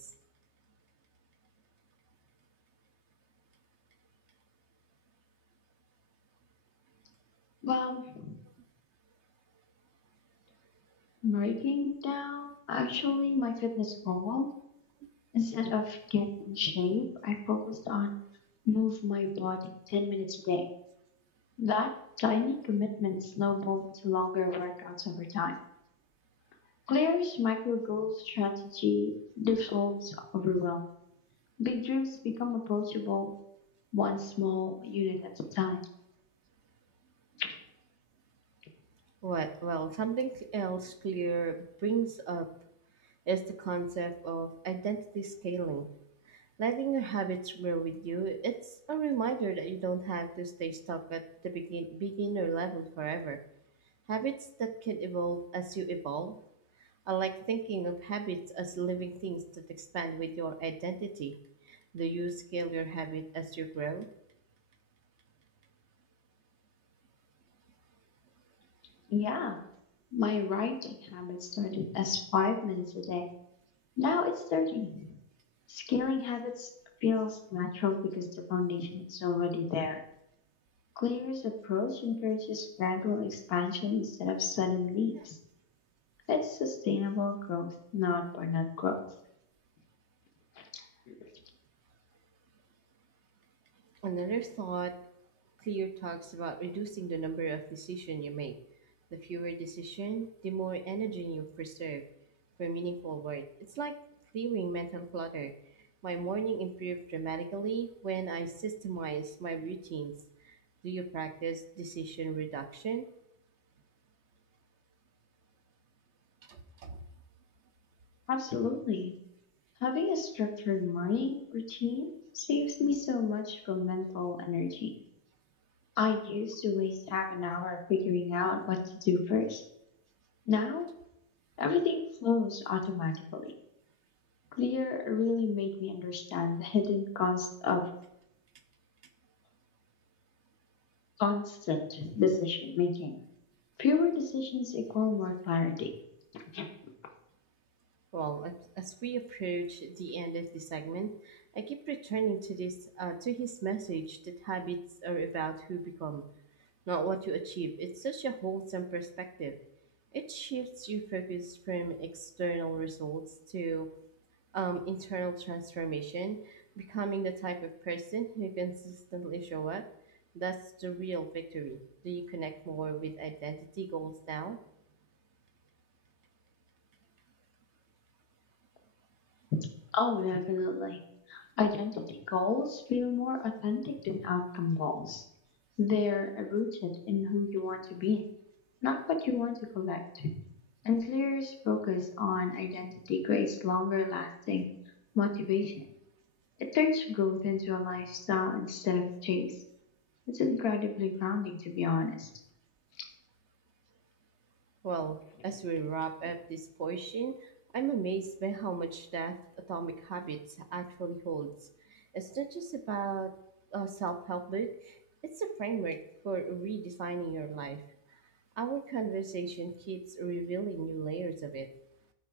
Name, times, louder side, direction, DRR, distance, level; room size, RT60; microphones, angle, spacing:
voice 1, 7.6-8.4 11.2-14.5 15.3-18.1 18.7-20.6 21.6-21.9 22.2-25.5 26.9-29.1 29.4-30.9 31.6-33.3 33.9-35.2 35.5-35.8 37.4-37.5 69.1-69.6 70.1-73.3 74.0-75.1 75.7-76.7 77.0-80.0 81.0-85.4 86.3-88.9 90.6-90.7 91.1-91.2 118.3-119.1 119.8-124.9 126.0-128.8 129.0-129.6 130.5-130.9 131.6-133.5 134.6-137.8 141.2-143.2 143.8-145.9 146.3-146.7 179.5-179.6 179.9-181.0 181.3-185.2 185.8-188.2 188.8-190.3 190.8-194.6 195.1-195.8 196.7-199.5 200.3-202.3, left 5 dB, 80° left, 4 dB, 1.5 m, -31 dB
voice 2, 39.2-42.5 43.3-45.9 46.3-53.4 54.1-54.3 54.6-56.4 57.1-61.3 61.7-64.1 94.0-94.9 95.6-98.6 99.1-102.0 102.6-103.4 103.7-103.9 104.3-105.5 106.0-110.1 110.4-110.5 110.8-113.1 116.5-117.0 148.1-156.2 156.9-159.5 160.1-163.2 163.5-163.9 164.5-169.8 170.3-174.6 204.8-205.2 205.4-209.3 209.7-210.4 210.7-211.5 211.9-213.3 213.7-215.0 215.4-216.0 216.2-217.8 218.6-221.7, right 5 dB, 55° right, 8 dB, 0.9 m, -35 dB
11.5 x 4.8 x 4.6 m, 0.78 s
omnidirectional pair, 1.6 m